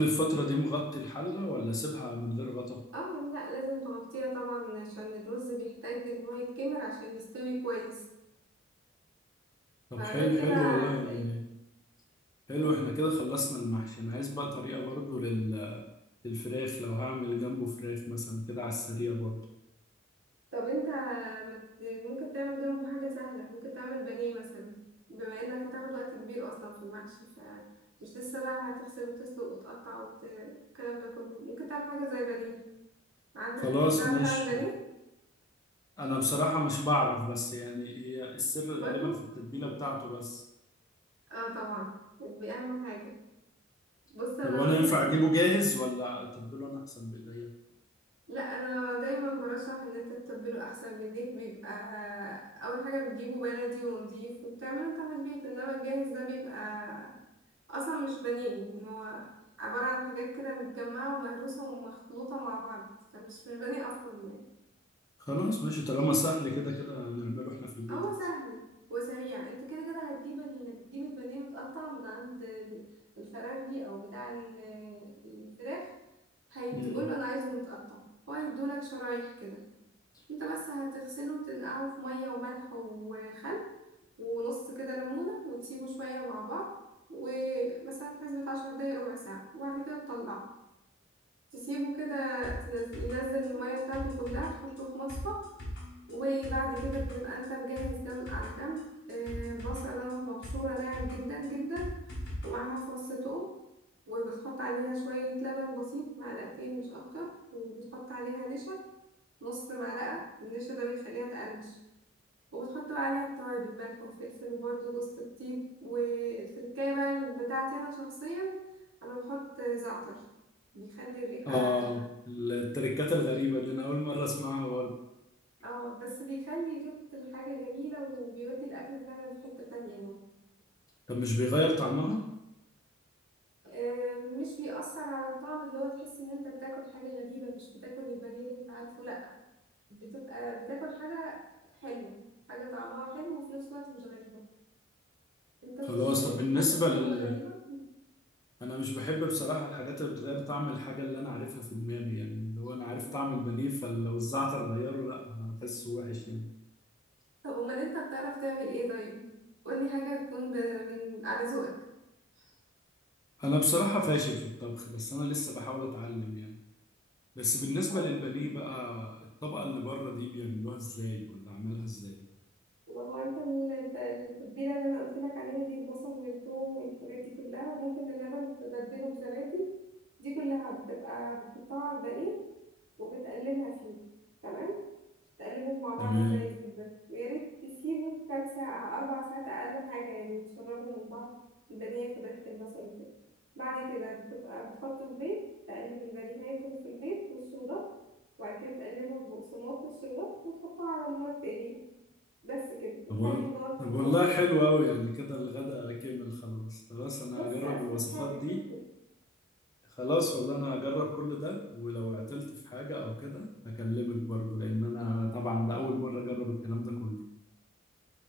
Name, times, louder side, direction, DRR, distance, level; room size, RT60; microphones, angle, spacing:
voice 1, 0.0-2.8 9.9-11.4 12.5-15.8 16.2-19.4 33.6-34.6 36.0-40.4 44.4-47.5 65.3-68.0 76.7-77.0 121.5-124.9 131.1-132.2 145.9-147.4 148.6-156.5 163.4-166.5 167.4-172.2 186.0-186.4 203.1-203.4 203.8-208.6 210.0-217.2, left 1 dB, 20° left, 1 dB, 0.5 m, -32 dB
voice 2, 2.9-8.0 9.9-11.4 12.5-12.7 20.5-24.8 25.1-27.6 28.0-32.6 33.3-34.8 38.7-39.8 41.3-41.9 42.2-43.1 44.1-45.0 48.3-57.1 57.7-59.3 59.6-62.8 63.1-64.4 67.9-72.9 73.2-75.9 76.5-79.6 80.3-83.6 84.2-86.7 87.1-90.4 91.5-95.4 96.1-101.9 102.4-103.5 104.1-108.9 109.4-111.7 112.5-118.6 119.0-120.2 120.7-122.0 125.6-130.2 133.6-139.3 139.9-141.4 141.8-142.1 142.5-144.4 145.6-147.8 153.1-153.4 156.1-156.2 157.4-159.3 159.6-161.7 167.9-168.1 172.9-179.8 180.2-182.4 183.0-184.0 184.4-184.8 185.4-191.3 191.7-193.1 193.5-197.9 198.4-201.8 202.4-204.1 207.3-208.8, right 1 dB, 75° right, -4 dB, 1.3 m, -37 dB
sound 1, 92.4-102.5 102.8-102.9, equal, 55° left, 1.2 m, -41 dB
3.3 x 3.1 x 4.6 m, 0.90 s
head